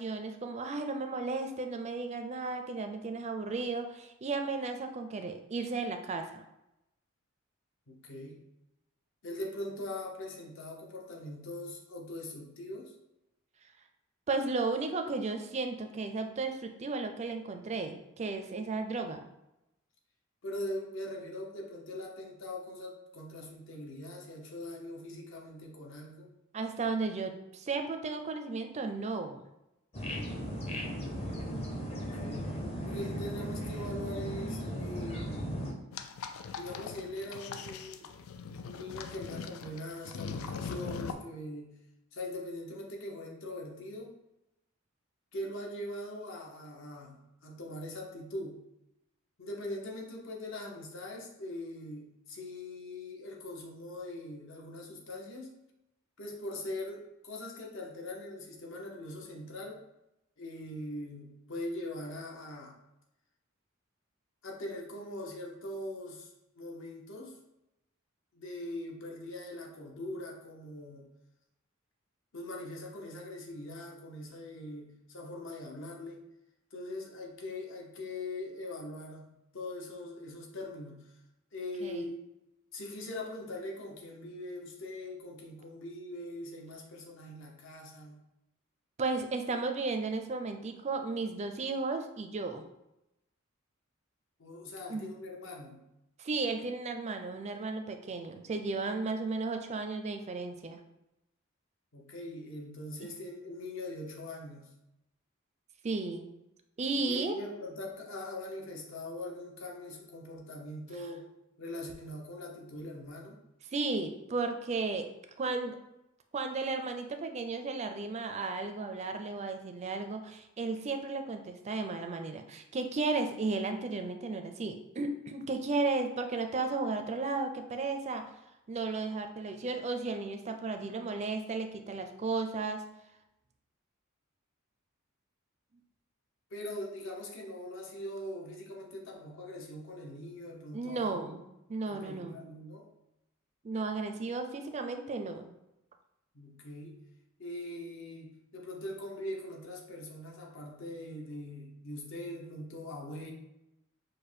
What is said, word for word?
Es como, ay, no me molestes, no me digas nada, que ya me tienes aburrido, y amenaza con querer irse de la casa. Ok. ¿Él de pronto ha presentado comportamientos autodestructivos? Pues lo único que yo siento que es autodestructivo es lo que le encontré, que es esa droga. Pero de- me refiero, de pronto él ha atentado contra, contra su integridad, se ha hecho daño físicamente con algo. Hasta donde yo sepa, tengo conocimiento, no. Ok. Porque sí tenemos que evaluar es, eh, digamos, si él era un, un- un niño que iba con buenas calificaciones, que, o sea, independientemente que fuera introvertido, ¿qué lo ha llevado a, a- a- a tomar esa actitud? Independientemente pues, de las amistades, eh, sí el consumo de algunas sustancias, pues por ser cosas que te alteran en el sistema nervioso central, eh, puede llevar a, a- a tener como ciertos momentos de pérdida de la cordura, como los manifiesta con esa agresividad, con esa, eh, esa forma de hablarle. Entonces hay que, hay que evaluar todos esos, esos términos. Eh, Ok. si quisiera preguntarle con quién vive usted, con quién convive, si hay más personas en la casa. Pues estamos viviendo en este momentico mis dos hijos y yo. O sea, él tiene un hermano. Sí, él tiene un hermano, un hermano pequeño. Se llevan más o menos ocho años de diferencia. Ok, entonces tiene un niño de ocho años. Sí. Y el niño de Y pronto ha, ha manifestado algún cambio en su comportamiento relacionado con la actitud del hermano. sí, porque cuando, cuando el hermanito pequeño se le arrima a algo, a hablarle o a decirle algo, él siempre le contesta de mala manera. ¿Qué quieres? Y él anteriormente no era así. ¿Qué quieres? ¿Por qué no te vas a jugar a otro lado? ¡Qué pereza! No lo deja ver televisión. O si el niño está por allí, lo molesta, le quita las cosas. Pero digamos que no, no ha sido físicamente tampoco agresivo con el niño, de pronto a, No, a no, no, no. pegarle, ¿no? No agresivo físicamente, no. Ok. Eh, de pronto él convive con otras personas aparte de, de, de usted, de pronto abuelo.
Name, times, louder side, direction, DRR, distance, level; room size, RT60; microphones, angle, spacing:
voice 1, 0.0-6.4 14.3-19.3 26.5-29.5 81.8-82.1 89.0-92.7 94.9-95.1 96.2-100.8 103.0-103.1 105.8-106.3 106.8-107.4 113.7-115.1 115.4-115.8 116.3-128.3 128.7-132.8 140.7-141.4 141.7-142.4 143.6-145.5, right 3 dB, 30° right, 7 dB, 0.4 m, -34 dB
voice 2, 7.9-8.4 9.2-12.9 20.4-26.3 31.9-32.5 32.8-35.6 36.6-38.1 38.6-41.7 42.1-44.1 45.3-48.6 49.4-55.5 56.2-59.8 60.4-62.7 64.4-67.4 68.3-71.1 72.3-76.2 76.7-81.1 81.5-82.2 82.7-88.2 94.4-95.8 101.9-104.7 107.1-111.3 111.6-113.4 136.5-141.2 141.8-142.9 146.3-147.0 147.4-153.3, left 1 dB, 65° left, 0 dB, 0.9 m, -42 dB
sound 1, 29.9-35.7, equal, 30° left, 0.7 m, -36 dB
rocco mangia, 35.9-41.1, left 5 dB, 90° left, 0.4 m, -41 dB
5.0 x 2.1 x 4.4 m, 0.89 s
head